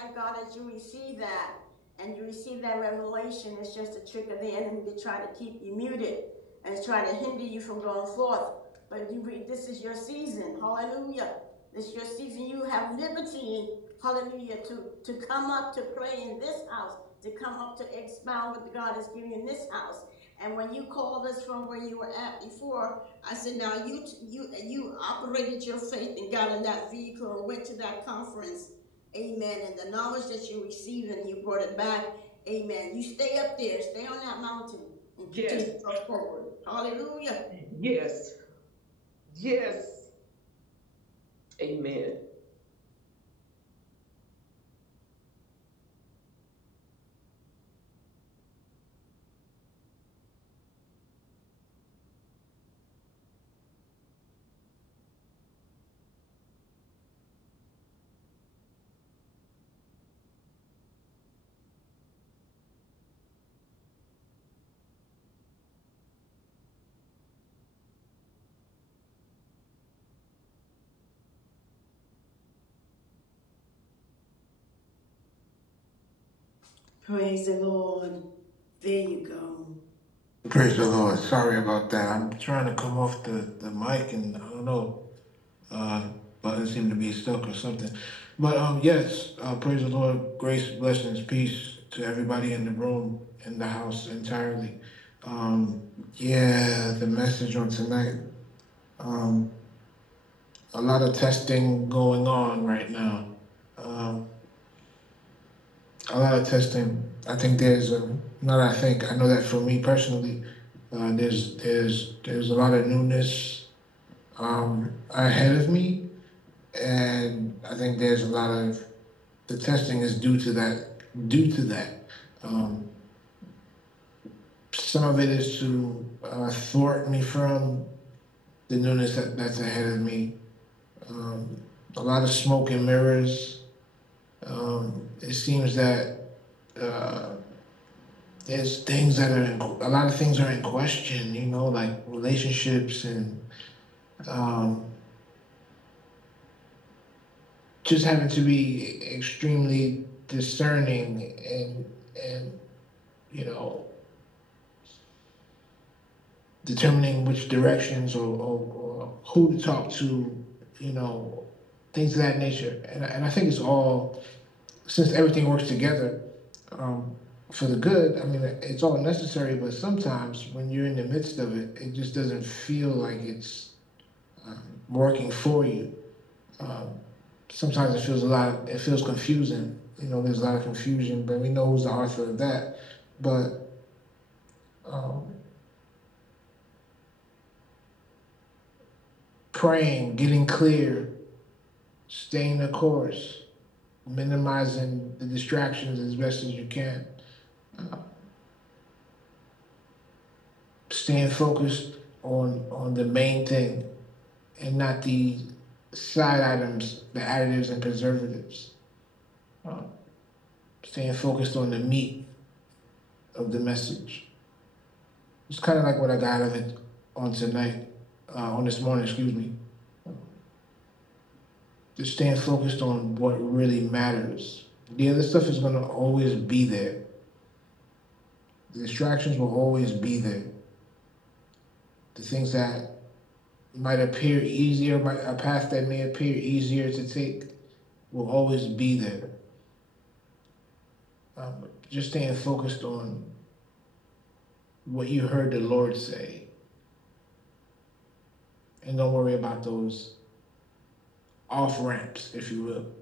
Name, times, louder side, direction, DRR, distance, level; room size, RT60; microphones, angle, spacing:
voice 1, 0.0-1.5 2.0-6.1 6.6-8.4 8.9-11.3 11.7-13.7 14.0-16.9 17.2-22.9 23.2-28.7 29.1-34.9 35.2-37.4 76.6-76.7 77.0-78.2 78.8-79.8, left 1 dB, 70° left, -1 dB, 2.4 m, -33 dB
voice 2, 35.2-35.6 37.7-38.3 39.3-39.8 41.6-42.1, right 1 dB, 45° right, 3 dB, 1.4 m, -30 dB
voice 3, 80.4-84.9 85.7-86.1 86.4-93.1 93.4-95.8 96.2-98.3 99.0-99.5 100.7-103.3 103.8-104.2 106.0-110.6 110.9-113.6 114.3-116.0 116.7-118.8 119.5-120.9 121.1-122.8 124.7-127.8 128.7-130.3 131.0-131.6 131.9-133.6 134.4-136.1 136.8-137.4 138.3-143.7 144.2-144.9 147.8-150.0 150.3-151.8 152.1-152.5 153.3-153.8 154.9-155.0 156.6-160.4 160.7-161.4 161.9-164.3 164.8-166.1 166.7-167.1 167.5-173.7 174.4-175.9 176.6-177.0 177.5-179.7 180.0-183.5 184.8-185.3 189.5-191.1 192.1-193.4 194.1-197.4 197.7-198.3 200.9-201.8 202.2-203.8 204.5-205.5 205.9-208.7 209.6-209.9 210.8-212.1 213.3-214.2 215.5-216.6 217.2-217.8 218.3-219.5 220.1-220.2 222.0-227.0 228.7-230.5 232.2-232.8 233.7-237.4 238.1-239.3 241.4-243.3 244.9-246.4 248.8-250.1 251.5-252.8, equal, 5° left, 1 dB, 1.2 m, -26 dB
13.5 x 7.8 x 2.6 m, 0.74 s
head